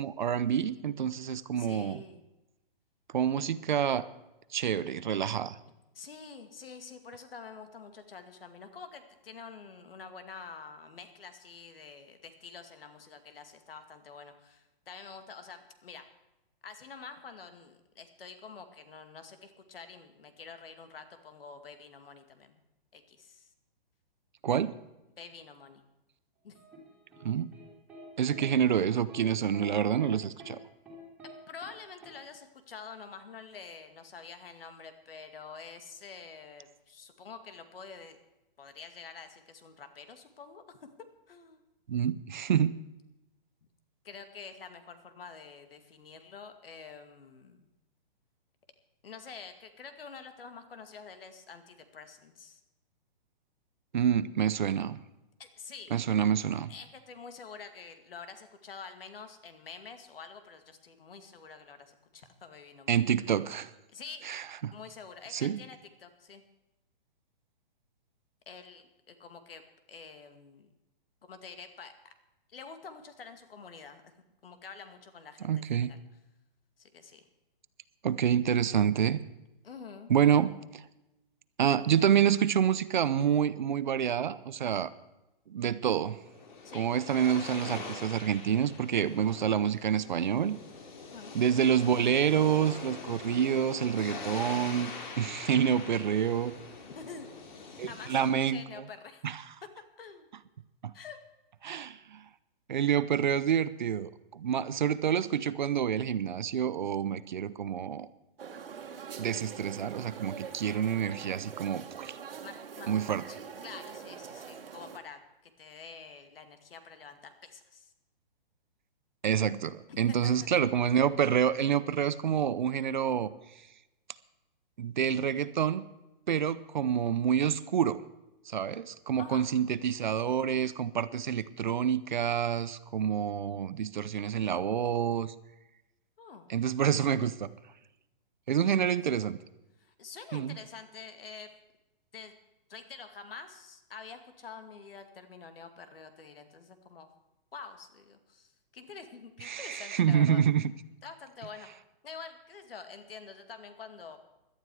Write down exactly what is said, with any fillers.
R and B, entonces es como, Sí, como música chévere y relajada. sí, sí, sí, por eso también me gusta mucho Childish Gambino. Es como que t- tiene un- una buena mezcla así de, de estilos en la música que él hace, está bastante bueno. También me gusta, o sea, mira, así nomás cuando n- estoy como que no, no sé qué escuchar y me quiero reír un rato, pongo Baby No Money también. X. ¿Cuál? Baby No Money. ¿Mm? ¿Ese qué género es o quiénes son? La verdad no los he escuchado. Eh, Probablemente lo hayas escuchado, nomás no le no sabías el nombre, pero es, eh, supongo que lo puede, podría llegar a decir que es un rapero, supongo. ¿Mm? Creo que es la mejor forma de definirlo. Em, no sé, que- creo que uno de los temas más conocidos de él es Antidepressants. Mm, me suena, Eh, me Sí, suena, me suena. es que estoy muy segura que lo habrás escuchado al menos en memes o algo, pero yo estoy muy segura que lo habrás escuchado, Baby No En Money. TikTok, Sí, muy segura. Es que él ¿sí? tiene TikTok, sí. Él eh, como que, eh, ¿cómo te diré? Pa- le gusta mucho estar en su comunidad, como que habla mucho con la gente en Ok, general. Así que sí. ok, interesante. Ujú. Bueno, ah, yo también escucho música muy, muy variada, o sea, de todo. Como ves, Sí. también me gustan los artistas argentinos porque me gusta la música en español. Ujú. Desde los boleros, los corridos, el reggaetón, el neoperreo, el Jamás escuché flamenco. neoperreo. El neoperreo es divertido. Ma- sobre todo lo escucho cuando voy al gimnasio o me quiero como desestresar, o sea, como que quiero una energía así como Más, muy más, fuerte. claro, sí, sí, sí. Como para que te dé la energía para levantar pesas. Exacto. Entonces, claro, como es neoperreo, el neoperreo es como un género del reggaetón, pero como muy oscuro, ¿sabes? Como con Ah, sintetizadores, con partes electrónicas, como distorsiones en la voz. oh. Entonces, por eso me gusta. Es un género interesante. Suena Mm. interesante. Eh, te reitero, jamás había escuchado en mi vida el término neoperreo, te diré. Entonces, como, wow, qué, interes- qué interesante, la verdad. Está bastante bueno. Da igual, qué sé yo, entiendo. Yo también cuando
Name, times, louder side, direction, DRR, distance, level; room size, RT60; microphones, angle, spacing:
voice 1, 0.0-2.0 3.1-4.1 4.5-5.5 24.4-24.8 27.2-27.5 28.2-30.6 41.9-42.8 53.9-55.0 55.9-56.7 62.9-63.7 64.2-64.7 65.3-65.6 75.4-75.9 78.0-79.2 80.1-80.8 81.6-84.9 85.5-86.2 86.7-90.6 91.3-94.9 95.2-96.5 97.8-98.6 99.2-99.4 100.8-100.9 101.6-102.2 102.7-108.1 109.2-112.2 112.9-113.2 119.2-123.3 124.8-125.9 126.3-128.0 128.5-135.3 136.5-137.5 138.5-139.4 140.3-140.6 149.4-150.7, right 8 dB, 55° right, 16 dB, 0.7 m, -28 dB
voice 2, 1.6-2.2 5.9-16.1 16.6-22.6 22.9-23.5 25.2-25.9 26.4-26.6 31.5-38.2 38.6-40.9 41.3-41.6 44.0-47.7 49.0-52.6 55.4-56.0 56.7-63.1 63.9-64.2 64.7-66.4 68.5-69.6 69.9-70.7 71.2-72.1 72.5-74.1 74.4-75.6 75.9-76.0 76.8-77.3 79.6-80.1 86.6-86.9 91.0-91.3 96.9-97.3 97.8-99.2 100.0-100.3 100.9-101.2 112.4-117.9 119.9-120.3 129.2-129.5 136.2-136.5 139.8-141.5 142.1-142.3 142.7-147.1 147.5-150.4 151.0-151.7 152.0-154.2, left 5 dB, 75° left, 9 dB, 2.2 m, -47 dB
sound 1, 26.6-28.1 28.3-28.5 29.1-29.3 29.5-30.1 30.4-30.5 30.9-31.3 31.6-31.8 32.0-32.2, equal, 5° right, 2.7 m, -47 dB
sound 2, 86.0-98.3, left 4 dB, 55° left, 2.9 m, -43 dB
Sao Paulo Market, 108.4-115.0, right 6 dB, 75° right, 1.9 m, -44 dB
17.0 x 12.0 x 4.8 m, 0.96 s
hypercardioid pair, 175°, 29 cm